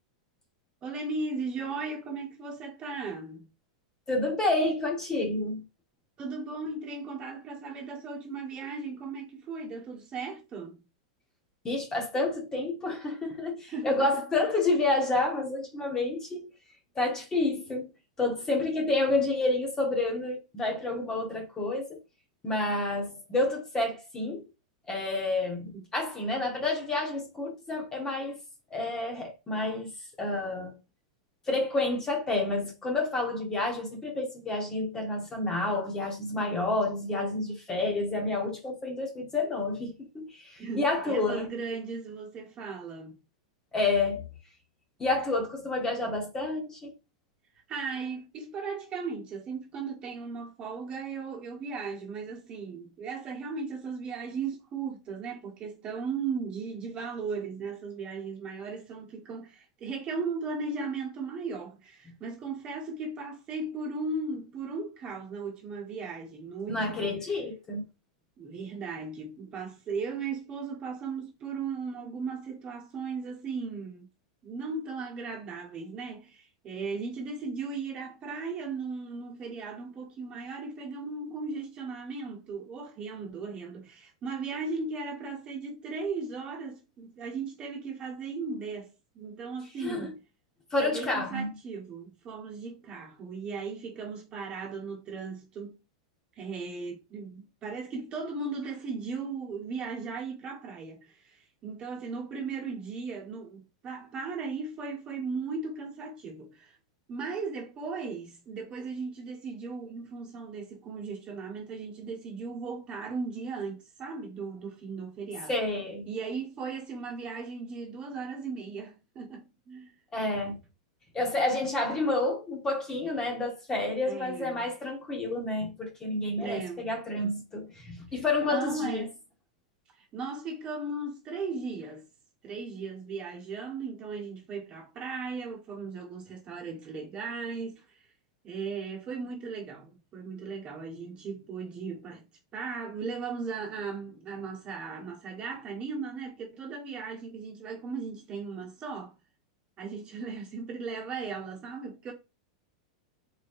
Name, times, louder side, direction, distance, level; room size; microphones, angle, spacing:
voice 1, 0.8-3.5 6.2-10.8 13.7-14.2 25.7-25.8 40.6-43.1 47.7-67.3 68.4-74.1 74.4-90.2 90.8-95.7 96.4-106.7 107.1-115.5 116.0-119.9 124.0-124.7 126.4-126.9 127.2-127.4 128.1-128.2 128.5-129.1 130.0-132.0 132.4-138.0 138.4-142.2 142.5-149.2 149.8-152.1, right 4 dB, 30° right, 1.4 m, -37 dB
voice 2, 4.1-5.6 11.6-16.5 16.9-17.9 18.2-22.0 22.4-24.4 24.9-28.4 28.7-29.9 30.2-30.7 31.5-41.5 43.7-44.3 45.0-46.9 66.7-67.8 89.8-90.1 90.7-91.5 115.5-116.1 120.1-120.6 121.1-129.1, left 2 dB, 15° left, 1.3 m, -29 dB
4.1 x 3.1 x 2.6 m
hypercardioid pair, 125°, 3 cm